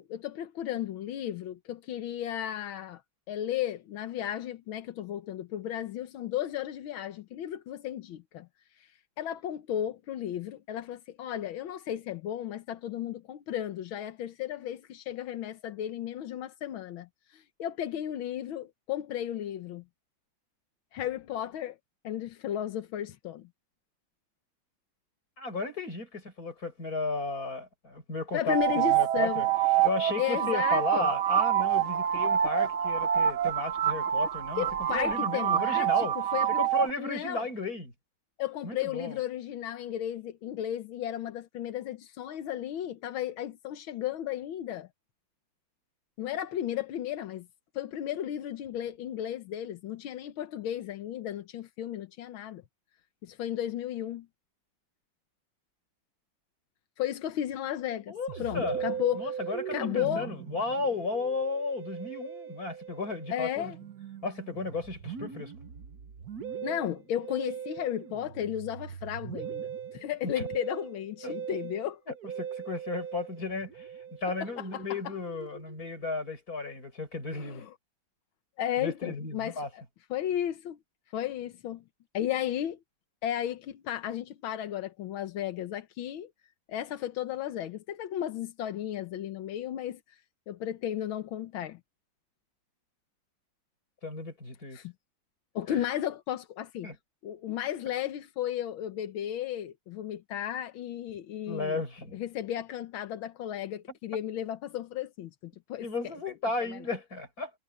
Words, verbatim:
Eu estou procurando um livro que eu queria é, ler na viagem, né, que eu estou voltando para o Brasil, são doze horas de viagem. Que livro que você indica? Ela apontou para o livro, ela falou assim, olha, eu não sei se é bom, mas está todo mundo comprando, já é a terceira vez que chega a remessa dele em menos de uma semana. Eu peguei o livro, comprei o livro, Harry Potter and the Philosopher's Stone. Agora eu entendi, porque você falou que foi a primeira, a primeira contato. Foi a primeira edição. Eu achei que Exato. Você ia falar, ah, não, eu visitei um parque que era te, temático do Harry Potter. Não, que você comprou o livro mesmo, original. Foi você comprou o livro original em inglês. Eu comprei Muito o bom. livro original em inglês, inglês e era uma das primeiras edições ali, estava a edição chegando ainda. Não era a primeira, a primeira, mas foi o primeiro livro de inglês, inglês deles. Não tinha nem em português ainda, não tinha o filme, não tinha nada. Isso foi em dois mil e um. Foi isso que eu fiz em Las Vegas. Nossa, Pronto, acabou. Nossa, agora que acabou. Eu tô pensando. Uau, uau, uau, uau, dois mil e um. Ah, você pegou de é... fato. Nossa, você pegou um negócio tipo super fresco. Não, eu conheci Harry Potter, ele usava fralda ainda. Literalmente, entendeu? Você, você conheceu Harry Potter, estava no, no meio, do, no meio da, da história ainda. Tinha o quê? Dois livros. É, Dois, três livros, mas foi isso, foi isso. E aí, é aí que a gente para agora com Las Vegas aqui. Essa foi toda Las Vegas. Teve algumas historinhas ali no meio, mas eu pretendo não contar. Então, não devia ter dito isso. O que mais eu posso... Assim, o, o mais leve foi eu, eu beber, vomitar e, e receber a cantada da colega que queria me levar para São Francisco. Depois, e você sentar ainda.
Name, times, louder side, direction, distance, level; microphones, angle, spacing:
voice 1, 0.0-3.0 3.3-8.5 8.8-8.9 9.2-19.8 20.9-21.8 22.0-23.5 28.3-29.5 30.2-31.1 34.6-36.7 37.0-37.5 38.4-44.9 46.2-47.5 47.7-52.6 53.2-54.3 57.0-58.1 58.4-59.3 59.7-60.3 63.3-63.8 66.6-72.0 74.4-75.0 77.3-77.7 78.6-79.8 80.1-80.8 81.1-81.8 82.1-82.8 83.2-86.3 86.7-90.2 90.5-91.8 94.7-94.9 95.6-96.9 97.2-101.8 102.1-105.9 106.6-106.8, left 11 dB, 85° left, 1.8 m, -34 dB
voice 2, 25.4-28.6 28.9-29.5 29.8-34.7 34.9-36.1 36.6-37.9 38.6-39.2 58.1-58.8 59.1-63.7 64.2-65.5 70.2-70.3 71.2-71.3 72.1-73.9 74.2-77.7 78.8-79.7 94.0-94.8 95.7-95.9 96.8-96.9 101.5-102.2 105.8-107.5, left 3 dB, 45° left, 6.4 m, -34 dB
sound 1, 28.5-36.9, right 10 dB, 85° right, 1.9 m, -26 dB
Musical instrument, 58.3-75.9, right 8 dB, 50° right, 1.6 m, -40 dB
omnidirectional pair, 2.2 m